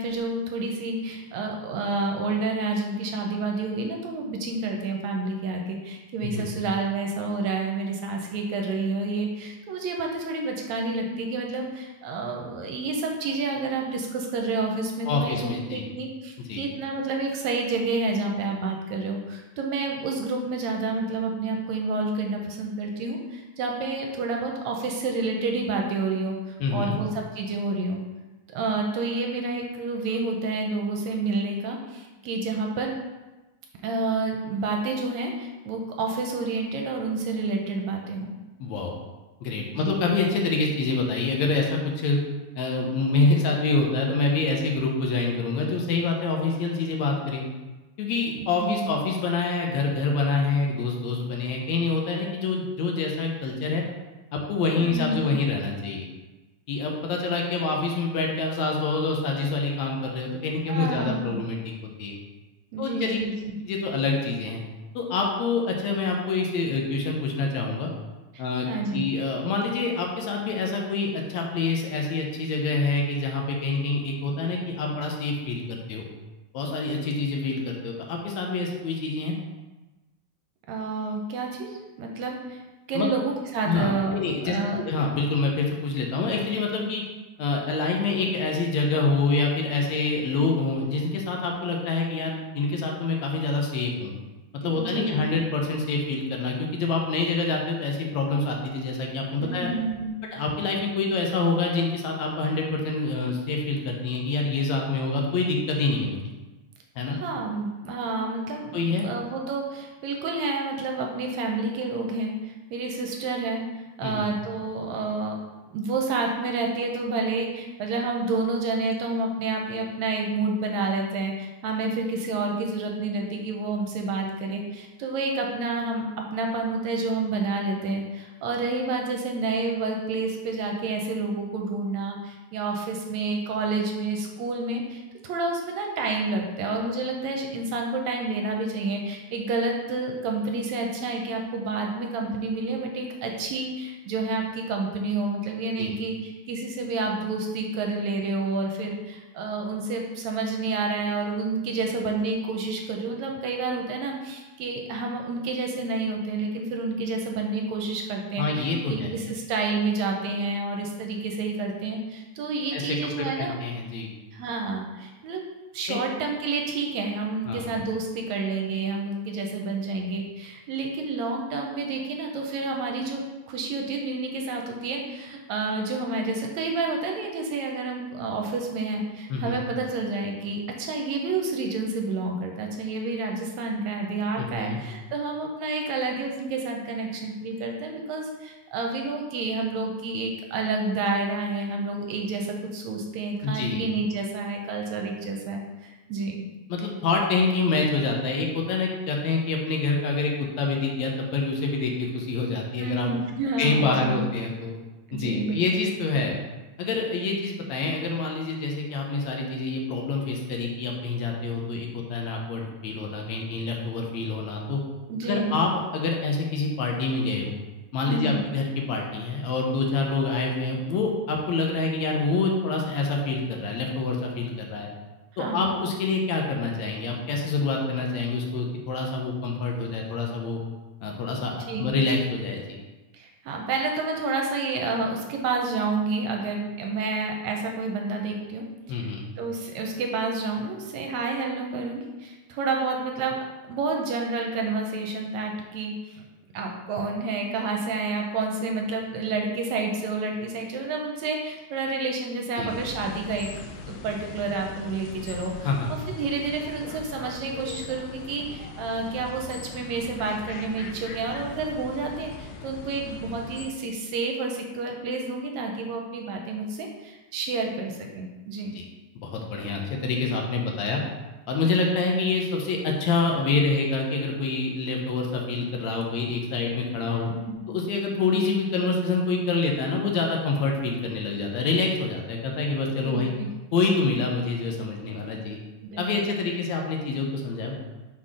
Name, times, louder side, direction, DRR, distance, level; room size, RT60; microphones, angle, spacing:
voice 1, 0.0-28.0 28.5-32.9 33.8-38.4 39.7-40.0 48.3-48.9 54.8-55.3 60.7-61.4 62.7-63.5 68.3-69.1 80.7-82.6 82.9-84.8 94.8-95.2 99.4-100.2 107.1-113.6 114.0-115.4 115.7-126.0 126.3-163.5 164.3-165.4 165.7-196.4 202.8-204.2 205.1-205.6 215.1-215.5 218.1-218.4 225.4-225.8 231.7-232.0 233.2-239.1 239.4-243.4 243.7-246.3 246.5-253.5 253.9-255.7 256.1-268.8 277.1-277.7 283.0-283.5 285.8-286.3, right 3 dB, 75° right, 2 dB, 1.9 m, -29 dB
voice 2, 15.1-15.8 16.5-16.6 26.6-26.9 38.6-38.9 39.4-42.2 42.6-47.4 48.0-53.8 54.3-56.1 56.7-61.6 62.0-62.1 62.8-63.2 63.7-64.6 65.0-67.9 68.4-68.7 68.9-76.1 76.5-79.3 82.9-83.1 83.6-87.0 87.4-94.1 94.6-99.7 100.3-106.2 107.0-107.2 108.7-109.1 114.0-114.3 145.8-145.9 158.4-159.1 162.7-164.1 165.9-166.0 167.5-167.7 179.3-179.6 184.4-184.8 193.4-193.8 196.7-203.1 203.6-204.7 205.1-206.3 206.8-214.8 215.2-217.6 217.9-224.9 225.4-230.6 231.0-232.8 238.9-239.2 252.6-252.7 255.6-255.9 268.7-268.8 269.2-271.0 271.5-277.3 277.7-283.3 283.7-285.6 286.0-287.8, left 3 dB, 70° left, 0 dB, 2.0 m, -26 dB
sound 1, 252.7-263.7, left 5 dB, 90° left, 2.1 m, -40 dB
5.7 x 4.1 x 4.8 m, 1.1 s
omnidirectional pair, 3.4 m